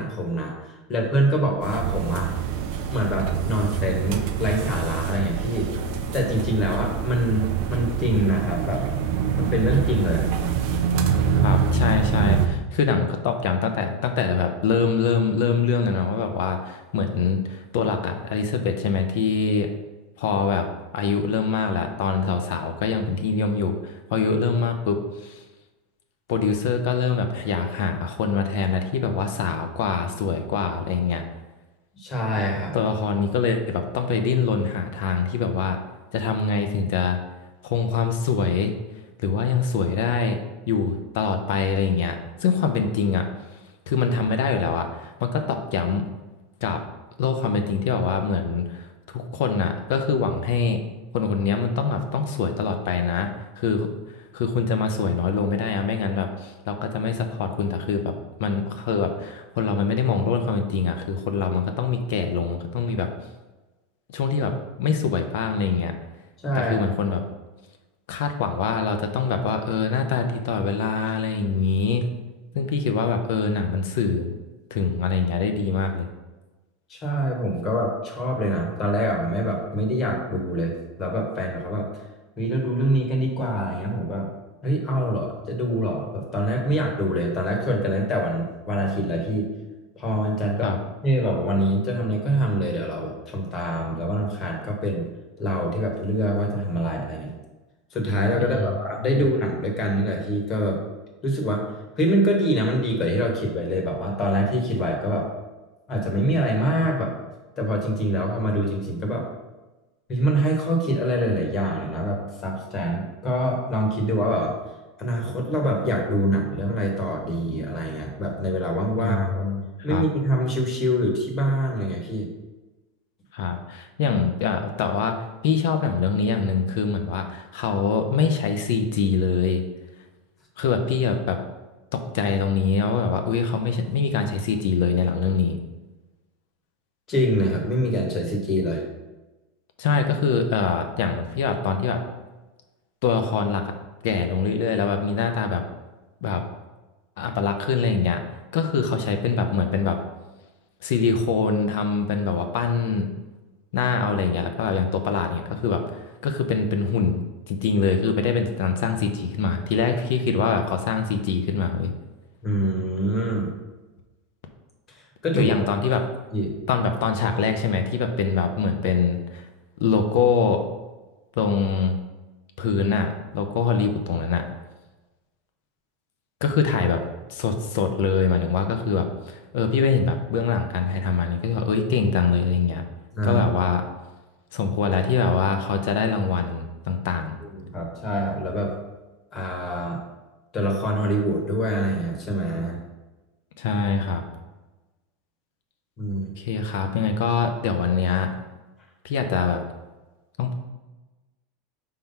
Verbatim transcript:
ผมนะแล้วเพื่อนก็บอกว่าผมอะเหมือนแบบนอนเซนไร้สาระอะไรอย่างพี่แต่จริงๆแล้วอะมันมันจริงนะครับแบบมันเป็นเรื่องจริงเลยครับใช่ใช่คือหนังเขาตอกย้ำตั้งแต่ตั้งแต่แบบเริ่มเริ่มเริ่มเรื่องเลยนะว่าแบบว่าเหมือนตัวหลักอะอลิซาเบธใช่ไหมที่พอแบบอายุเริ่มมากแล้วตอนสาวๆก็ยังเป็นที่นิยมอยู่พออายุเริ่มมากปุ๊บโปรดิวเซอร์ก็เริ่มแบบอยากหาคนมาแทนนะที่แบบว่าสาวกว่าสวยกว่าอะไรเงี้ยใช่ครับตัวละครนี้ก็เลยแบบต้องไปดิ้นรนหาทางที่แบบว่าจะทำไงถึงจะคงความสวย หรือว่ายังสวยได้อยู่ตลอดไปอะไรอย่างเงี้ยซึ่งความเป็นจริงอ่ะคือมันทำไม่ได้อยู่แล้วอ่ะมันก็ตอกย้ำกับโลกความเป็นจริงที่แบบว่าเหมือนทุกคนน่ะก็คือหวังให้คนคนนี้มันต้องแบบต้องสวยตลอดไปนะคือคือคุณจะมาสวยน้อยลงไม่ได้อะไม่งั้นแบบเราก็จะไม่ซัพพอร์ตคุณแต่คือแบบมันคือแบบคนเรามันไม่ได้มองโลกความเป็นจริงอ่ะคือคนเรามันก็ต้องมีแก่ลงก็ต้องมีแบบช่วงที่แบบไม่สวยบ้างอะไรเงี้ยใช่แต่คือเหมือนคนแบบคาดหวังว่าเราจะต้องแบบว่าเออหน้าตาดีตลอดเวลาอะไรอย่างนี้ซึ่งพี่คิดว่าแบบเออหนังมันสื่อถึงอะไรอย่างเงี้ยได้ดีมากเลยใช่ผมก็แบบชอบเลยนะตอนแรกอะไม่แบบไม่ได้อยากดูเลยแล้วแบบแฟนเขาแบบเฮ้ยเราดูเรื่องนี้กันดีกว่าอะไรเงี้ยผมแบบเฮ้ยเอาเหรอจะดูเหรอแบบตอนแรกไม่อยากดูเลยตอนแรกชวนกันตั้งแต่วันวันอาทิตย์แล้วที่พอวันจันทร์ก็ครับนี่แบบวันนี้จะทำอะไรก็ทำเลยเดี๋ยวเราทำตามแล้ววันอังคารก็เป็นเราที่แบบเลือกว่าจะทำอะไรอะไรเงี้ยสุดท้ายเราก็ได้แบบว่าได้ดูหนังด้วยกันนี่แหละที่ก็แบบรู้สึกว่าเฮ้ยมันก็ดีนะมันดีกว่าที่เราคิดไว้เลยแบบว่าตอนแรกที่คิดไว้ก็แบบ อาจจะไม่มีอะไรมากแบบแต่พอจริงๆแล้วพอมาดูจริงๆก็แบบเฮ้ยมันให้ข้อคิดอะไรหลายๆอย่างเลยนะแบบ substance ก็ลองคิดดูว่าแบบอนาคตเราแบบอยากดูหนังเรื่องอะไรต่อดีอะไรเงี้ยแบบในเวลาอืว่างมๆไม่ครับ มีทำชิลๆหรือที่บ้านอะไรเงี้ยพี่ครับอย่างอ่าแต่ว่าพี่ชอบหนังเรื่องนี้อย่างหนึ่งคือเหมือนว่าเขาไม่ใช้ ซี จี เลยคือแบบพี่แบบแบบตกใจตรงนี้ว่าแบบว่าอุ้ยเขาไม่ใช่ไม่มีการใช้ ซี จี เลยในหนังเรื่องนี้จริงนะครับไม่มีการใช้ซีจีเลยใช่ก็คือเอ่ออย่างที่แบบตอนที่แบบตัวละครหลักอะแก่ลงเรื่อยๆแล้วแบบมีหน้าตาแบบแบบอัปลักษณ์ขึ้นอะไรอย่างเงี้ยก็คือเขาใช้เป็นแบบเหมือนเป็นแบบซิลิโคนทำเป็นแบบว่าปั้นหน้าเอาอะไรอย่างเงี้ยแล้วก็อย่างตัวประหลาดเนี่ยก็คือแบบก็คือเป็นเป็นหุ่นจริงๆเลยคือไม่ได้เป็นการสร้าง ซี จี ขึ้นมาทีแรกพี่คิดว่าแบบเขาสร้าง ซี จี ขึ้นมาเลย อืมก็หรืออย่างถือว่าตอนที่แบบดีตอนแบบตอนฉากแรกใช่ไหมที่แบบเป็นแบบเหมือนเป็นโลโก้ตรงพื้นอะโลโก้ฮอลลีวูดตรงนั้นอะก็คือถ่ายแบบสดสดเลยหมายถึงว่าก็คือแบบเออพี่ไปเห็นแบบเบื้องหลังการถ่ายทำมานี่ก็แบบเอ้ยเก่งจังเลยอะไรเงี้ยอ่ก็แบบว่าา สมควรแล้วที่แบบว่าเขาจะได้รางวัลต่างครับใช่ครับแล้วแบบอ่าตัวละครฮอลลีวูดด้วยอะไรเงี้ยใช่ไหมๆใช่ครับอืมโอเคครับยังไงก็เดี๋ยววันเนี้ยพี่อาจจะแบบต้อง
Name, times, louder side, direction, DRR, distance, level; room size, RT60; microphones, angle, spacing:
voice 1, 0.0-2.3 2.9-5.7 6.1-8.9 9.4-10.2 32.0-32.7 66.4-66.7 76.9-81.9 82.4-84.3 84.6-89.5 90.0-90.7 91.0-95.0 95.4-97.3 97.9-100.8 101.2-101.7 102.0-105.3 105.9-107.2 107.6-109.3 110.1-114.6 115.0-119.5 119.8-122.3 137.1-138.8 162.4-163.5 164.9-165.0 165.2-165.5 166.3-166.6 183.1-183.4 187.4-188.7 189.3-190.0 190.5-192.8 196.0-196.3, equal, 25° left, 1 dB, 1.1 m, -25 dB
sound 1, 1.6-12.5, right 7 dB, 55° right, 0.5 m, -25 dB
voice 2, 11.4-19.7 20.2-20.6 20.9-25.4 26.3-31.2 32.7-35.8 36.1-37.2 37.6-38.7 39.2-40.4 40.7-43.3 43.9-46.0 46.6-46.8 47.2-50.8 51.1-53.3 53.6-58.1 58.4-63.1 64.1-64.5 64.8-65.9 66.5-67.2 68.1-72.0 72.5-74.3 74.7-76.1 90.6-90.8 98.4-99.2 119.0-120.0 123.3-125.2 125.4-129.6 130.6-131.4 131.9-135.6 139.8-142.0 143.0-143.8 144.0-145.6 146.2-146.4 147.2-148.2 148.5-150.0 150.8-153.1 153.7-161.9 165.3-166.0 166.7-169.4 169.8-170.6 171.4-172.0 172.6-174.4 176.4-177.0 177.3-182.8 183.2-183.8 184.5-187.3 193.6-194.2 196.4-198.3 199.0-199.6 200.4-200.5, left 5 dB, 70° left, 7 dB, 0.7 m, -24 dB
4.5 x 3.8 x 5.5 m, 1.1 s
supercardioid pair, 170°, 0 cm